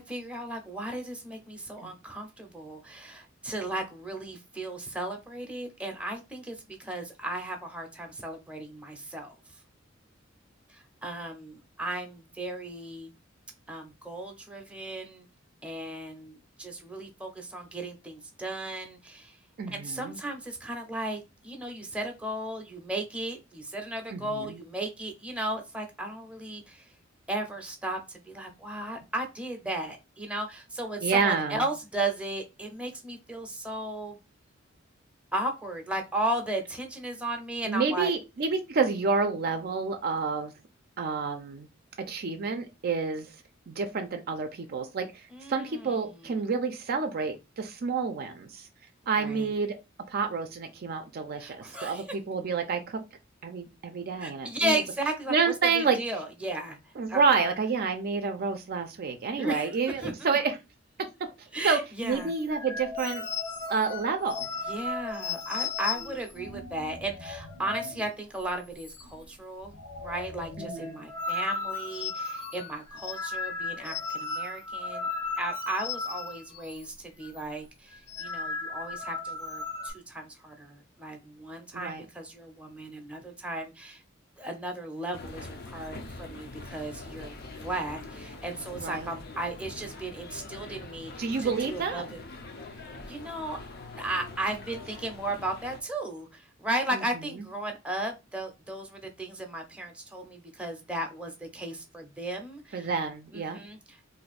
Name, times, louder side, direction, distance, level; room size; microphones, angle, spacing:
voice 1, 0.0-9.3 10.7-13.1 13.7-15.2 15.6-19.4 19.7-26.9 27.3-34.2 35.3-38.1 45.3-46.4 49.2-49.5 51.4-52.0 54.2-56.8 57.1-57.5 59.4-59.8 60.0-60.1 61.5-62.3 64.6-75.1 75.4-84.0 84.4-92.2 93.1-93.6 94.0-102.9 103.3-104.0, right 1 dB, 5° right, 0.6 m, -35 dB
voice 2, 19.6-20.2 24.1-24.6 31.0-31.6 37.7-40.5 41.0-41.7 42.0-43.3 43.7-45.1 45.5-48.7 49.1-49.7 50.1-53.0 53.4-54.8 55.3-56.0 57.0-60.6 61.4-63.2 63.7-64.5 70.6-71.1 81.7-82.0 88.8-89.1 91.2-92.0 96.9-97.0 97.3-97.5 102.7-103.6, right 5 dB, 50° right, 0.4 m, -29 dB
sound 1, 62.1-68.1 68.4-68.5 68.8-69.3 69.6-77.0 77.2-77.5 77.9-79.9, left 4 dB, 85° left, 1.0 m, -36 dB
sound 2, 85.1-95.8, left 2 dB, 50° left, 0.6 m, -43 dB
2.6 x 2.3 x 4.1 m
head